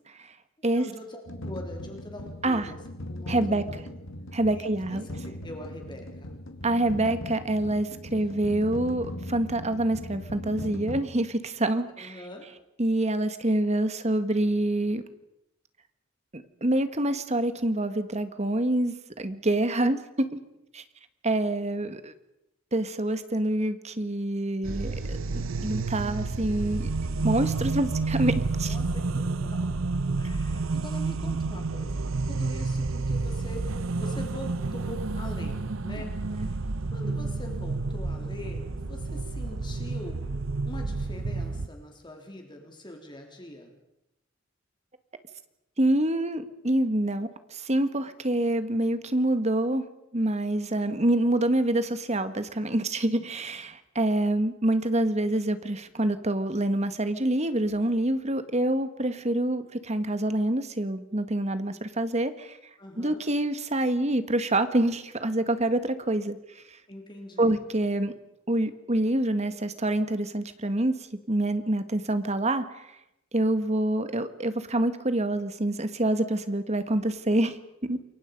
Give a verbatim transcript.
S Ah, Rebeca. Rebeca Yarros. Escreveu a Rebeca? A Rebeca, ela escreveu fanta ela também escreve fantasia e ficção, Aham. e ela escreveu sobre m meio que uma história que envolve dragões, guerra, eh, pessoas tendo que lutar, assim, monstros basicamente. Agora me conta uma coisa, tudo isso porque você você voltou a ler, né. Quando você voltou a ler, você sentiu uma diferença na sua vida, no seu dia a dia? Sim e não. Sim, porque meio que mudou, mas a me mudou minha vida social, basicamente. Eh, muita das vezes eu pref quando eu tô lendo uma série de livros ou um livro, eu prefiro ficar em casa lendo, se eu não tenho nada mais pra fazer, do Aham. que sair, ir para o shopping, fazer qualquer outra coisa. Entendi. Porque o o livro, né, se a história é interessante pra mim, se minha minha atenção tá lá, eu vou eu eu vou ficar muito curiosa, assim, ansiosa pra saber o que vai acontecer.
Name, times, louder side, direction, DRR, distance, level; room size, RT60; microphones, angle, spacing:
voice 1, 0.6-2.8 3.1-4.0 4.5-6.4 8.1-8.5 12.0-12.5 28.6-29.8 30.2-36.6 36.9-40.3 40.7-43.7 62.8-63.2 66.9-67.6, left 1 dB, 25° left, 2 dB, 3.4 m, -43 dB
sound 1, 1.3-11.0, left 1 dB, 80° left, 2.2 m, -39 dB
voice 2, 3.3-3.6 4.3-5.0 6.6-12.2 12.8-15.0 16.3-20.4 20.7-20.8 21.2-22.1 22.7-26.9 27.2-28.3 28.6-28.8 36.4-36.5 45.8-49.8 50.1-62.6 63.0-66.4 67.4-68.1 68.5-71.0 71.3-72.6 73.3-77.6 77.8-78.0, right 1 dB, 35° right, 11 dB, 1.6 m, -26 dB
sound 2, 24.6-41.7, right 3 dB, 75° right, 0.8 m, -30 dB
28.5 x 23.5 x 5.3 m, 0.86 s
head